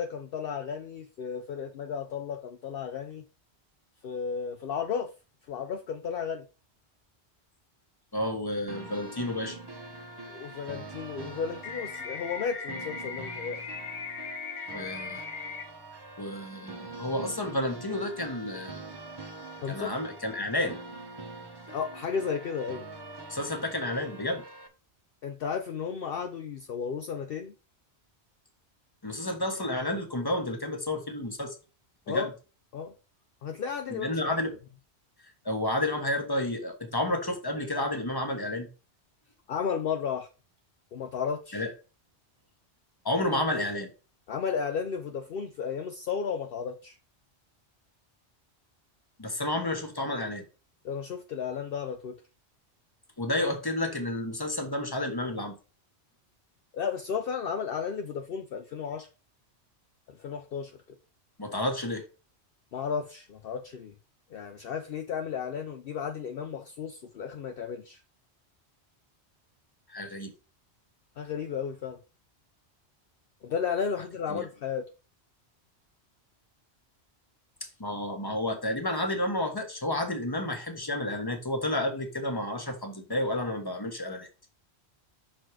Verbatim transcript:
كان طالع غني في فرقة ناجي عطا الله، كان طالع غني في في العراف في العراف كان طالع غني. اه وفالنتينو باشا وفالنتينو وفالنتينو هو مات في المسلسل ده متهيألي. وهو اصلا فالنتينو ده كان كان عامل كان اعلان اه حاجه زي كده. ايوه المسلسل ده كان اعلان بجد. انت عارف ان هم قعدوا يصوروه سنتين؟ المسلسل ده اصلا اعلان الكومباوند اللي كان بتصور فيه المسلسل بجد. اه هتلاقي عادل امام لان عادل او عادل امام هيرضى ي... انت عمرك شفت قبل كده عادل امام عمل اعلان؟ عمل مره واحده وما اتعرضش. عمره ما عمل اعلان. عمل اعلان لفودافون في ايام الثوره وما اتعرضش. بس انا عمري ما شفته عمل اعلان. انا شفت الاعلان ده على تويتر. وده يؤكد لك ان المسلسل ده مش عادل امام اللي عمله. لا بس هو فعلا عمل اعلان لفودافون في ألفين وعشرة ألفين وحداشر كده. ما اتعرضش ليه؟ ما اعرفش ما اتعرضش ليه. يعني مش عارف ليه تعمل اعلان وتجيب عادل امام مخصوص وفي الاخر ما يتعملش. حاجه غريبه. حاجه غريبه قوي فعلا. وده الاعلان الوحيد اللي عمله في حياته. ما ما هو تقريبا عادل امام ما وافقش. هو عادل امام ما يحبش يعمل اعلانات. هو طلع قبل كده مع اشرف عبد الباقي وقال انا ما بعملش اعلانات.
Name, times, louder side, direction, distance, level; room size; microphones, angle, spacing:
voice 1, 0.0-3.2 4.0-5.1 5.5-6.5 10.3-13.6 19.6-19.9 21.7-22.8 25.2-27.5 32.1-32.3 32.7-32.9 33.4-34.3 39.5-40.3 40.9-41.6 44.3-47.0 50.8-52.2 56.7-59.1 60.1-60.8 62.7-63.9 64.3-68.0 71.2-72.0 73.4-74.9, left 6 dB, 60° left, 0.8 m, -33 dB
voice 2, 8.1-9.6 14.7-15.2 16.2-18.8 19.7-20.8 23.3-24.4 29.0-31.6 32.1-32.3 33.9-34.5 35.4-38.7 41.5-41.7 43.0-43.9 49.2-50.4 53.2-55.5 61.4-62.0 69.9-70.3 74.3-74.5 77.8-84.3, left 1 dB, 20° left, 1.4 m, -31 dB
sound 1, 8.7-24.7, right 2 dB, 25° right, 0.9 m, -44 dB
sound 2, 11.6-15.6, left 5 dB, 75° left, 1.3 m, -38 dB
6.2 x 4.2 x 4.7 m
omnidirectional pair, 1.1 m